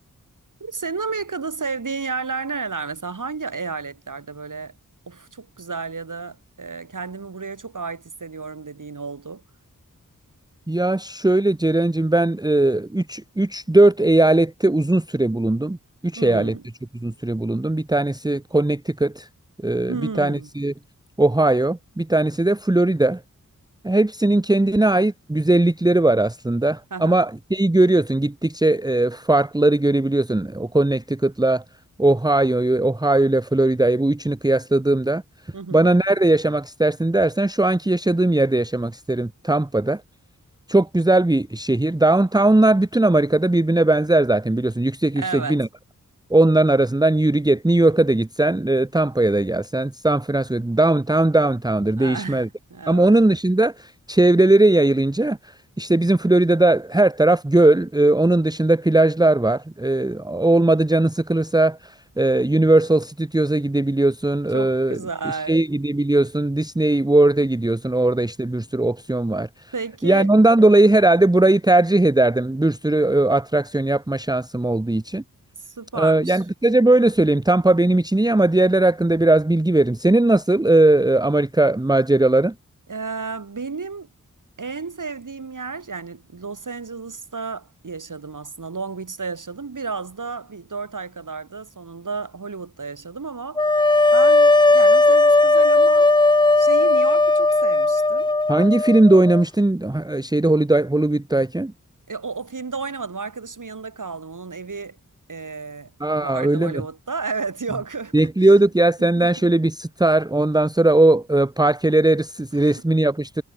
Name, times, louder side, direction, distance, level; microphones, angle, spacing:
voice 1, 0.6-4.7 5.1-9.4 16.1-16.6 19.9-20.5 26.9-27.2 35.5-35.8 45.2-45.6 52.0-53.2 64.5-65.6 69.7-70.3 75.8-76.4 82.9-84.1 84.6-96.1 96.6-98.3 102.1-105.0 105.3-105.9 106.2-108.1 108.4-108.6 109.0-109.5 112.6-112.8, right 4 dB, 65° right, 5.0 m, -32 dB
voice 2, 10.7-15.8 16.0-16.5 17.0-19.3 19.6-20.7 21.2-23.2 23.8-31.6 32.0-35.2 35.7-40.0 40.7-45.7 46.3-52.5 52.9-55.4 55.8-65.0 65.5-69.5 70.0-75.2 76.0-82.5 98.5-101.7 106.0-106.8 108.1-113.4, right 2 dB, 10° right, 1.0 m, -19 dB
sound 1, 93.6-99.4, left 2 dB, 15° left, 0.5 m, -16 dB
cardioid pair, 50°, 33 cm